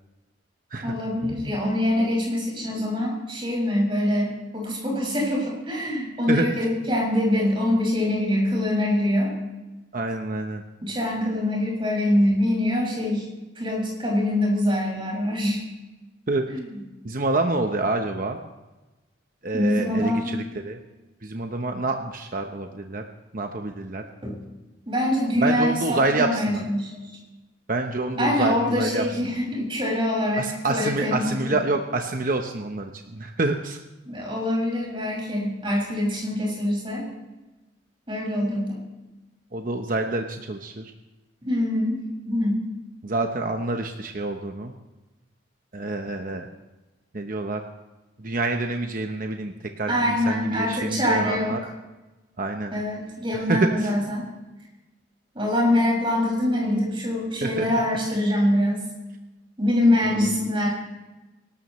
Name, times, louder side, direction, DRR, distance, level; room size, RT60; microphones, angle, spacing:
voice 1, 0.8-9.3 10.8-13.3 13.6-15.6 16.5-16.8 19.5-20.4 24.2-24.4 24.9-26.9 28.2-31.6 34.1-37.1 38.1-38.8 41.4-42.6 49.9-51.6 52.7-54.2 55.3-58.8 59.6-60.7, left 1 dB, 25° right, -2 dB, 6.0 m, -24 dB
voice 2, 9.9-10.6 16.3-16.5 17.0-18.4 19.4-20.8 21.2-23.0 23.3-24.0 25.4-26.6 27.7-29.2 30.4-33.8 39.5-40.9 43.0-44.7 45.7-46.5 47.1-47.6 48.2-51.6 52.4-52.7 53.5-53.9 57.4-57.7 60.1-60.3, right 2 dB, 45° right, 4 dB, 0.9 m, -27 dB
25.0 x 13.0 x 3.2 m, 1.1 s
head